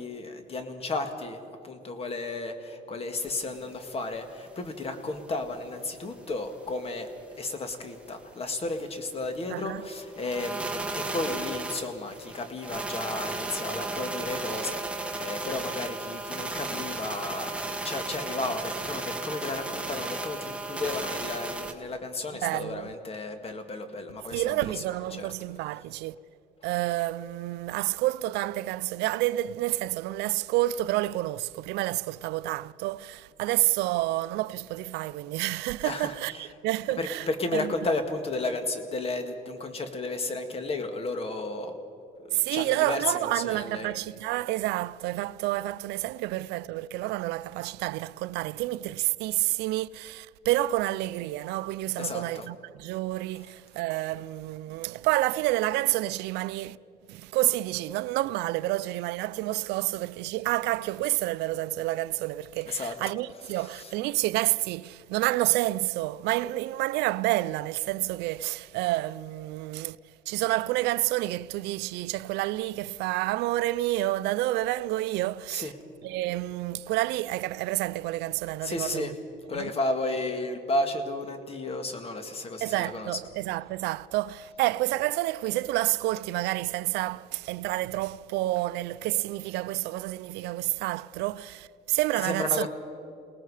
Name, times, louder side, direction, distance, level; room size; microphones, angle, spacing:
voice 1, 0.0-7.1 7.4-24.7 25.1-25.3 35.8-36.1 37.0-41.7 42.3-43.9 52.0-52.5 62.7-62.9 63.8-63.9 75.5-75.7 78.6-79.1 79.5-83.1 92.2-92.7, left 2 dB, 35° left, 1.9 m, -33 dB
sound 1, 3.3-3.4 3.6-3.7 4.1-4.2 4.6-4.7 5.2-5.7 6.2-6.3 6.7-6.8 7.2-7.3 7.7-7.8 8.2-8.3 8.7-8.8 9.2-9.3 9.8-9.9 10.1-21.7, right 2 dB, 5° right, 1.7 m, -34 dB
voice 2, 9.5-9.8 22.4-22.9 24.3-26.2 26.6-37.7 42.3-56.8 57.1-70.0 70.3-75.7 76.0-79.1 79.5-79.7 82.6-92.7, right 17 dB, 90° right, 0.4 m, -29 dB
28.0 x 18.5 x 4.9 m
cardioid pair, 110°, 17 cm